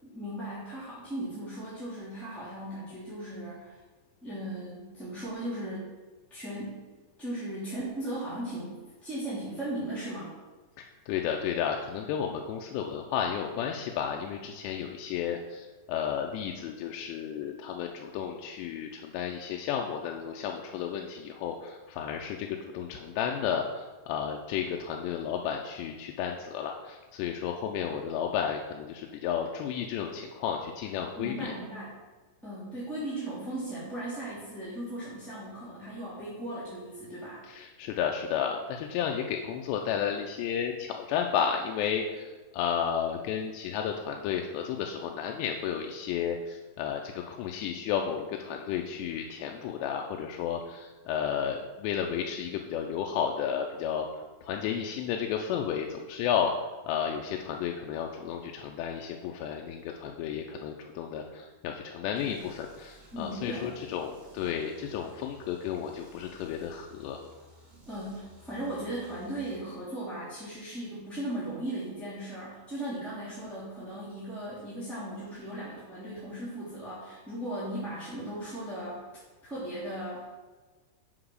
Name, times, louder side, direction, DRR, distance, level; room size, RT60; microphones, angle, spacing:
voice 1, 0.0-3.8 4.2-5.9 6.3-6.8 7.2-10.3 31.2-31.9 32.4-37.4 63.1-63.7 67.9-79.0 79.4-80.3, right 1 dB, ahead, -11 dB, 2.1 m, -37 dB
voice 2, 10.8-31.5 37.5-54.1 54.4-56.5 56.8-67.2, left 8 dB, 85° left, 2 dB, 2.8 m, -32 dB
sound 1, 62.2-69.5, equal, 25° right, 2.1 m, -56 dB
7.9 x 6.0 x 6.4 m, 1.3 s
omnidirectional pair, 4.9 m